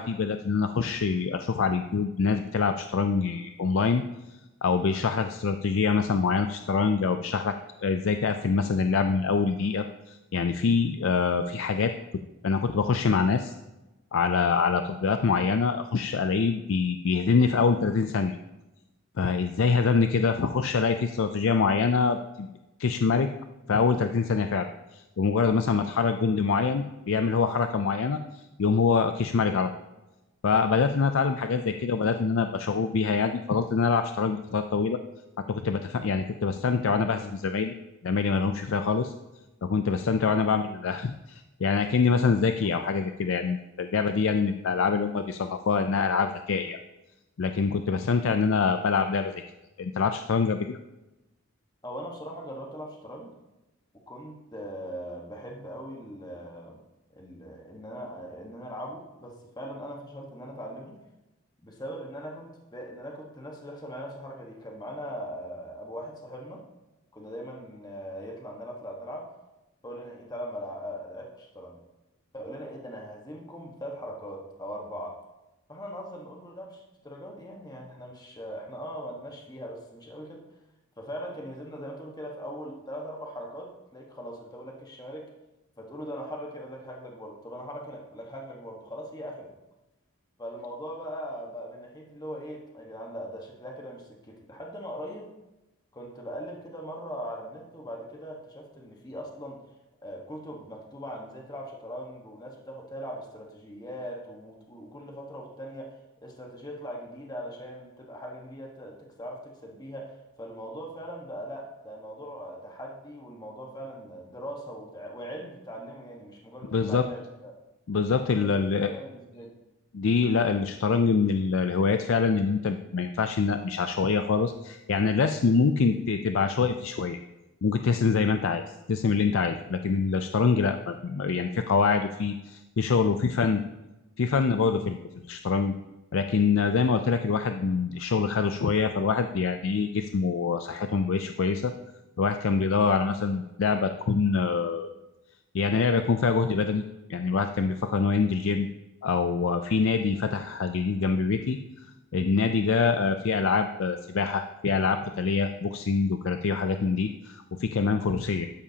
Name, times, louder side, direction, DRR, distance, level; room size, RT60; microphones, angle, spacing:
voice 1, 0.0-4.0 4.6-7.6 7.8-11.9 12.4-13.5 14.1-18.4 19.2-22.5 22.8-23.3 23.7-28.2 28.6-29.7 30.4-35.0 35.5-37.8 38.0-39.1 39.6-46.8 47.4-49.4 49.8-50.8 116.7-117.0 117.9-118.9 119.9-127.2 127.6-128.6 128.9-133.6 134.2-135.0 135.3-135.7 136.1-141.7 142.2-144.9 145.5-146.8 147.1-148.7 149.0-151.6 152.1-158.5, left 5 dB, 65° left, 8 dB, 0.4 m, -25 dB
voice 2, 51.8-53.3 54.1-56.8 57.1-61.0 61.6-66.6 67.1-69.3 69.8-71.8 72.3-75.2 75.7-80.4 81.0-85.3 85.8-89.5 90.4-95.3 95.9-99.6 100.0-105.9 106.2-117.5 118.3-119.6, equal, 20° left, -1 dB, 1.3 m, -40 dB
12.5 x 10.0 x 2.8 m, 1.0 s
head